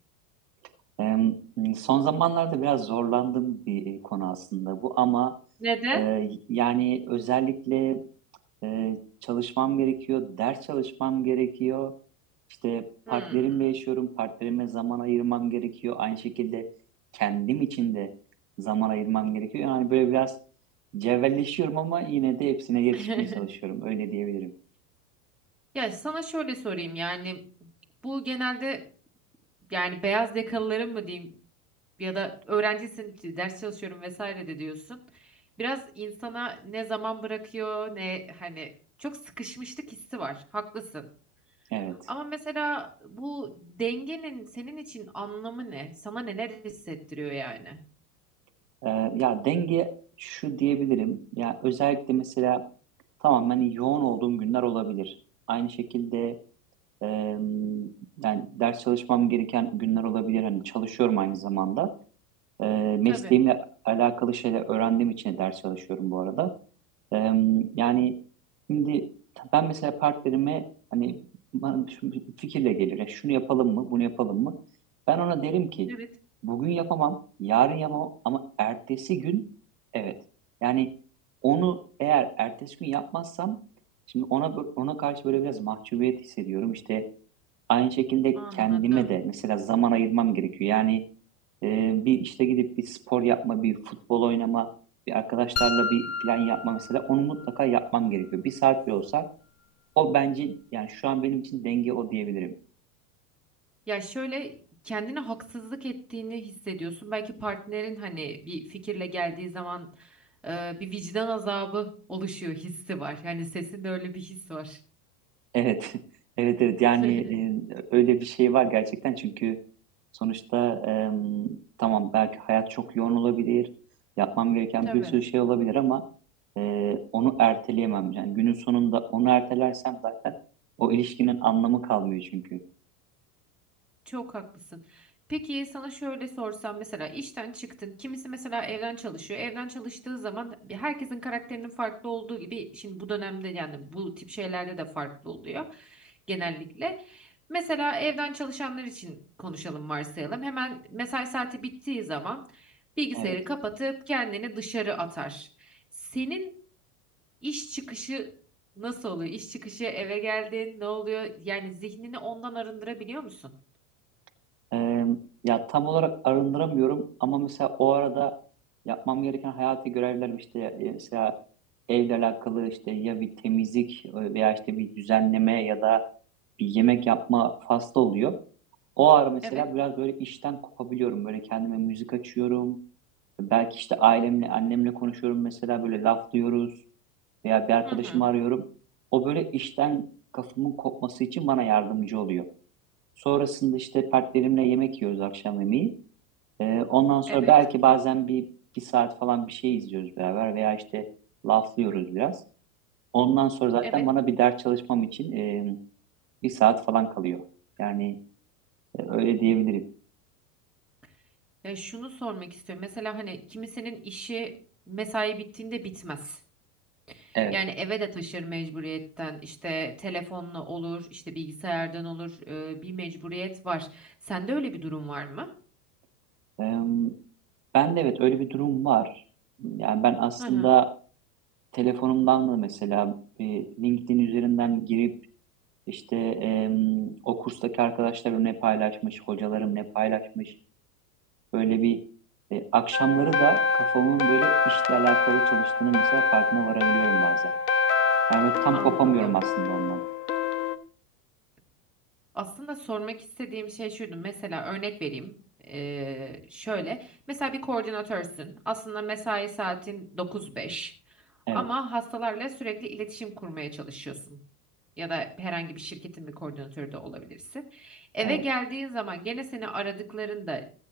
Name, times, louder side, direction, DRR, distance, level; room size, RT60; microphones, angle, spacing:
voice 1, 1.0-5.3 5.9-8.0 8.6-11.9 12.6-16.6 17.1-18.1 18.6-20.3 20.9-24.5 41.7-42.0 48.8-49.9 50.2-52.6 53.2-55.1 55.5-56.3 57.0-57.9 58.2-61.9 62.6-63.6 63.8-66.5 67.1-68.1 68.7-69.0 69.4-70.6 70.9-71.2 71.5-74.5 75.1-75.9 76.4-79.4 79.9-80.1 80.6-80.9 81.4-83.6 84.1-87.0 87.7-91.0 91.6-94.7 95.1-99.2 100.0-102.5 115.5-116.0 116.4-119.6 120.2-123.7 124.2-126.0 126.6-130.3 130.8-132.6 153.1-153.4 164.7-165.2 165.4-168.3 168.8-171.3 171.9-176.0 176.6-178.3 179.0-182.8 183.4-186.7 187.4-188.6 189.1-190.0 190.3-192.5 193.2-195.9 196.6-198.5 198.7-201.0 201.4-202.3 203.1-205.8 206.4-207.4 207.8-208.2 208.9-209.8 217.3-217.6 226.6-227.1 227.7-229.2 229.6-230.9 231.7-233.1 233.4-235.1 235.9-240.5 241.5-242.0 242.5-247.5 248.3-250.0 261.5-261.6 268.2-268.4, right 11 dB, 90° right, 8 dB, 1.1 m, -25 dB
voice 2, 5.6-6.1 13.1-13.7 22.9-23.4 25.7-27.4 28.0-28.8 29.7-31.3 32.0-38.7 39.0-41.1 42.1-47.8 63.1-63.3 75.9-76.1 88.4-89.2 103.9-104.5 104.8-114.8 117.0-117.4 124.8-125.2 134.1-134.5 134.7-155.8 156.1-156.5 157.4-158.3 158.8-163.5 179.4-179.5 187.8-188.2 197.3-197.5 203.8-204.0 211.6-214.5 214.9-216.4 217.1-225.5 230.4-230.7 248.7-249.3 252.3-255.3 255.7-260.9 261.5-264.4 265.0-270.7, right 3 dB, ahead, 0 dB, 1.5 m, -34 dB
sound 1, 95.6-97.6, left 5 dB, 30° left, 0.9 m, -31 dB
sound 2, 242.9-250.8, left 5 dB, 85° left, 1.2 m, -25 dB
14.5 x 8.5 x 2.9 m, 0.39 s
hypercardioid pair, 110°, 47 cm